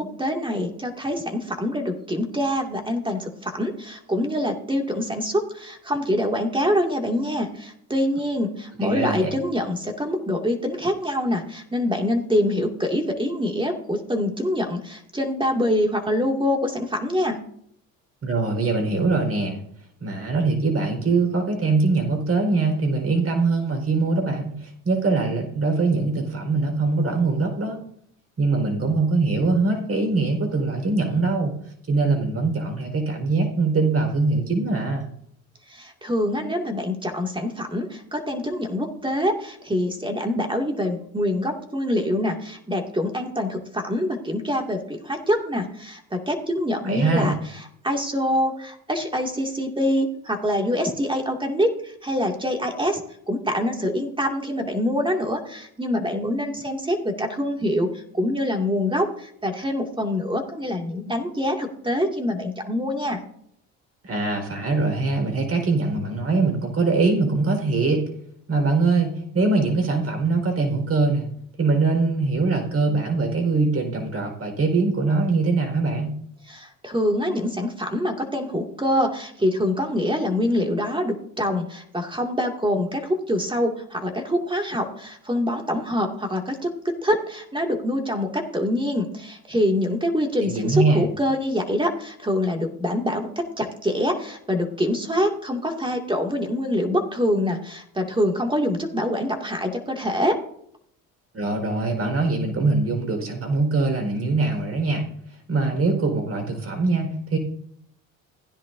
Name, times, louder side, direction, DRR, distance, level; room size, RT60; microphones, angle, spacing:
voice 1, 0.0-17.4 35.7-47.4 47.8-53.0 53.3-63.2 76.5-100.4, left 1 dB, 15° right, 3 dB, 2.3 m, -25 dB
voice 2, 8.8-9.3 18.2-19.6 20.0-27.8 28.4-31.6 31.9-35.1 46.8-47.4 64.0-68.0 68.5-71.3 71.6-76.1 90.4-91.1 101.3-105.1 105.5-107.4, right 3 dB, 40° right, 3 dB, 4.5 m, -22 dB
16.5 x 10.0 x 2.7 m, 0.68 s
supercardioid pair, 75°, 35 cm